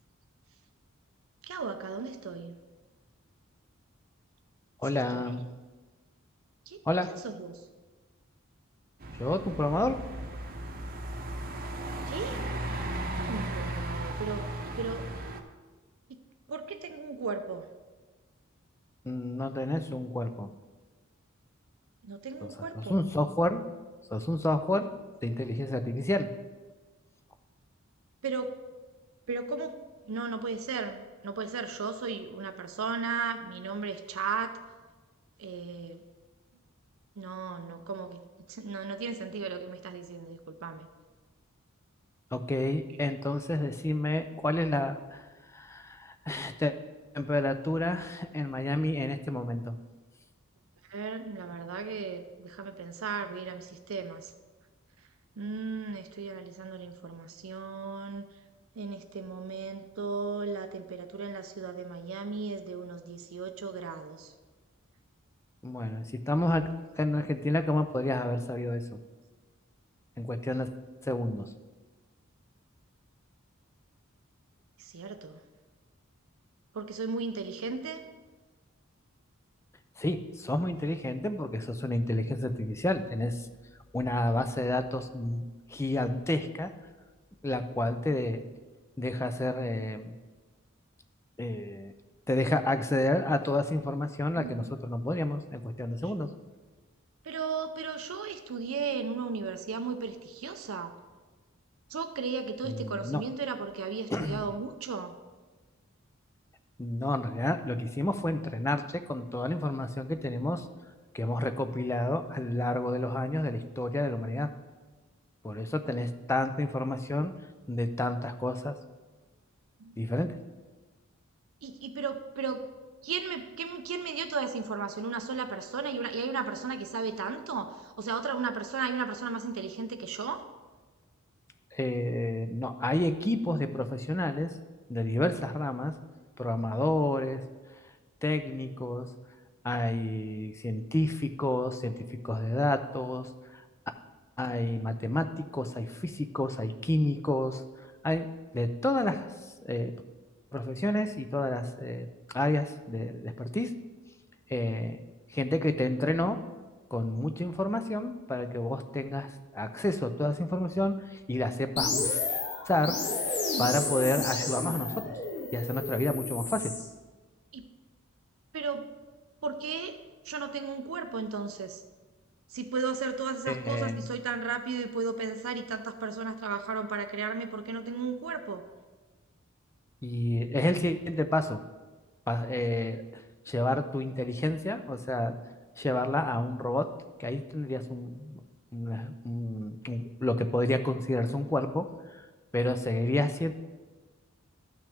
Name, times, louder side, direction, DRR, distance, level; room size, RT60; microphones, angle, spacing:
voice 1, 1.5-2.6 5.1-5.2 6.7-6.8 7.2-7.6 12.1-12.4 13.2-14.5 14.8-15.1 16.5-17.6 22.0-23.0 28.2-28.5 29.3-29.8 30.1-34.5 35.4-36.0 37.2-38.2 38.5-40.9 50.9-54.3 55.4-58.3 58.8-64.3 74.8-75.4 76.7-78.0 94.4-94.7 96.0-96.1 97.2-100.9 101.9-105.2 119.8-120.0 121.6-122.6 123.0-130.4 167.5-167.7 168.5-168.8 169.4-171.8 172.5-178.6, right 5 dB, 85° right, 8 dB, 0.5 m, -35 dB
voice 2, 4.8-5.4 6.9-7.1 9.2-10.0 19.0-20.5 22.7-23.6 24.1-24.9 25.2-26.3 42.3-45.3 45.5-46.7 47.1-49.8 65.6-66.7 67.0-69.0 70.2-70.7 71.0-71.5 80.0-83.5 83.9-85.4 85.7-86.7 87.4-88.4 89.0-90.2 91.4-91.9 92.3-96.3 102.6-103.2 104.1-104.5 106.8-108.8 109.1-110.7 111.1-114.5 115.4-117.3 117.7-118.7 120.0-120.4 131.7-134.6 134.9-135.9 136.4-137.4 138.2-139.1 139.6-143.6 144.4-149.9 150.5-152.1 152.3-153.7 154.5-155.0 155.3-156.4 156.9-162.2 162.7-163.0 163.6-165.2 165.5-166.7 173.5-174.0 180.0-181.6 182.3-185.4 185.8-186.9 187.2-188.4 188.7-192.3 192.5-193.5, left 1 dB, 15° left, 9 dB, 0.5 m, -30 dB
ambience Vienna Burgring tramways cars ambulance drive by, 9.0-15.4, right 1 dB, 45° right, 0.8 m, -36 dB
sound 1, 161.8-166.8, left 4 dB, 55° left, 1.5 m, -31 dB
13.0 x 6.1 x 3.5 m, 1.3 s
head